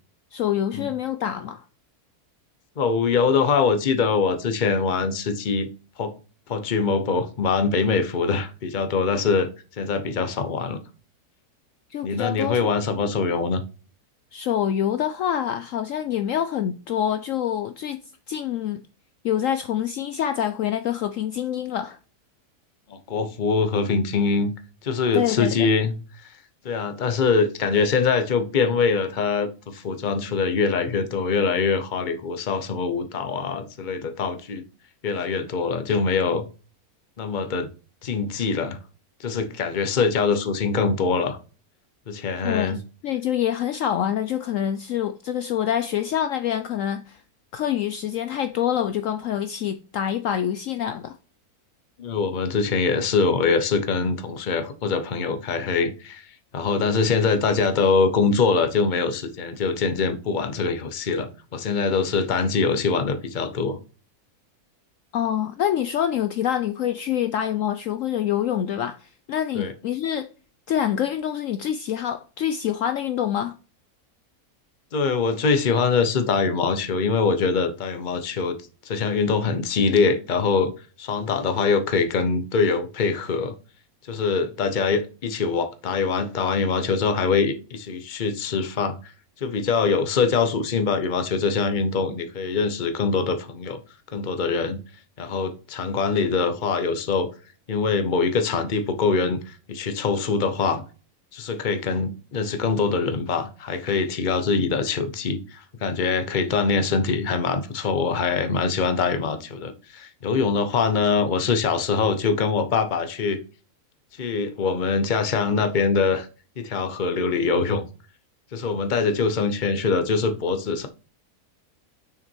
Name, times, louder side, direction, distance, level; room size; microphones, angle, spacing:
voice 1, 0.3-1.6 11.9-12.7 14.3-18.0 18.3-18.8 19.2-22.0 25.1-25.7 42.4-47.2 47.5-51.2 65.1-70.3 70.7-73.6, left 10 dB, 65° left, 0.9 m, -26 dB
voice 2, 2.8-5.7 6.0-6.1 6.5-9.5 9.8-10.8 12.0-13.6 22.9-24.5 24.8-26.0 26.6-34.6 35.0-36.5 37.2-37.7 38.0-38.8 39.2-41.4 42.1-42.8 52.0-56.3 56.5-63.8 69.5-69.7 74.9-78.6 78.8-80.7 81.0-83.5 84.1-89.1 89.4-93.8 94.1-94.8 95.2-97.3 97.7-100.8 101.3-113.4 114.1-116.3 116.6-117.8 118.5-120.9, left 5 dB, 35° left, 0.9 m, -23 dB
6.6 x 5.8 x 4.5 m
omnidirectional pair, 1.6 m